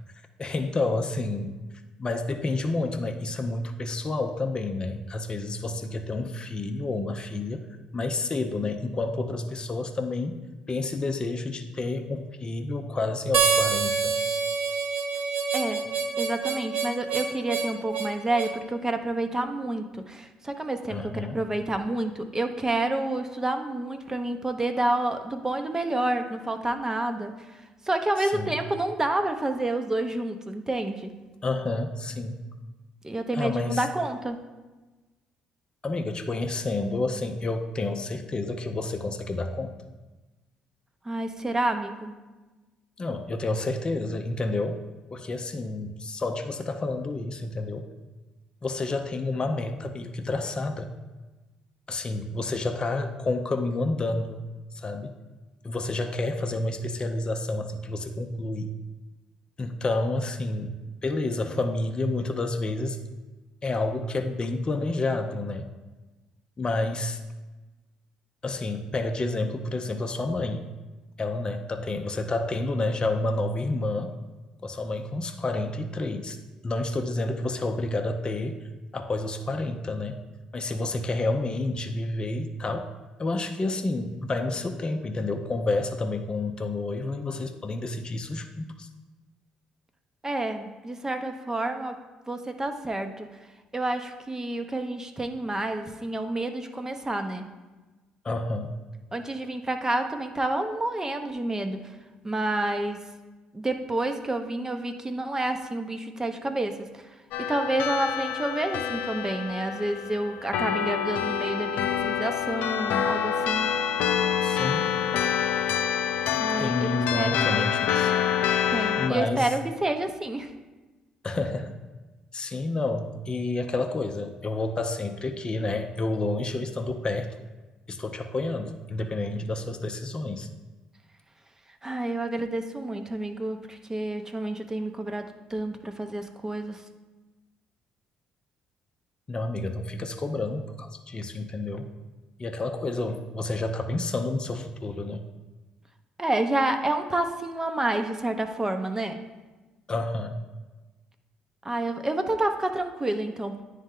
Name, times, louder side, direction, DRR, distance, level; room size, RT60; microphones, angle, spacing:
voice 1, 0.4-1.5 2.0-7.7 7.9-14.2 20.9-21.4 28.2-28.6 31.4-32.5 33.3-33.8 35.8-39.8 43.0-44.8 45.1-47.9 48.6-50.9 51.9-54.4 54.7-55.2 55.6-58.7 59.6-63.0 63.6-65.7 66.6-67.2 68.4-70.7 71.2-74.1 74.6-76.4 76.6-78.6 78.9-80.2 80.5-82.9 83.2-88.9 98.2-98.7 114.4-114.9 116.6-118.1 119.0-119.5 121.2-121.8 122.3-127.3 127.9-130.5 139.3-141.9 142.4-145.2 149.9-150.4, left 2 dB, 30° left, 5 dB, 0.6 m, -29 dB
Harmonica, 13.3-18.6, right 5 dB, 75° right, 0.7 m, -26 dB
voice 2, 15.5-15.9 16.2-31.2 33.0-34.4 41.0-42.1 90.2-92.0 92.3-93.3 93.7-97.5 99.1-102.0 102.2-103.0 103.5-107.1 107.4-113.7 116.4-117.7 118.7-120.5 131.8-136.8 146.2-149.2 151.6-153.6, right 2 dB, 20° right, 7 dB, 0.7 m, -29 dB
sound 1, 107.3-119.1, left 8 dB, 80° left, 0.4 m, -27 dB
9.7 x 3.3 x 3.7 m, 1.2 s
supercardioid pair, 65°, 3 cm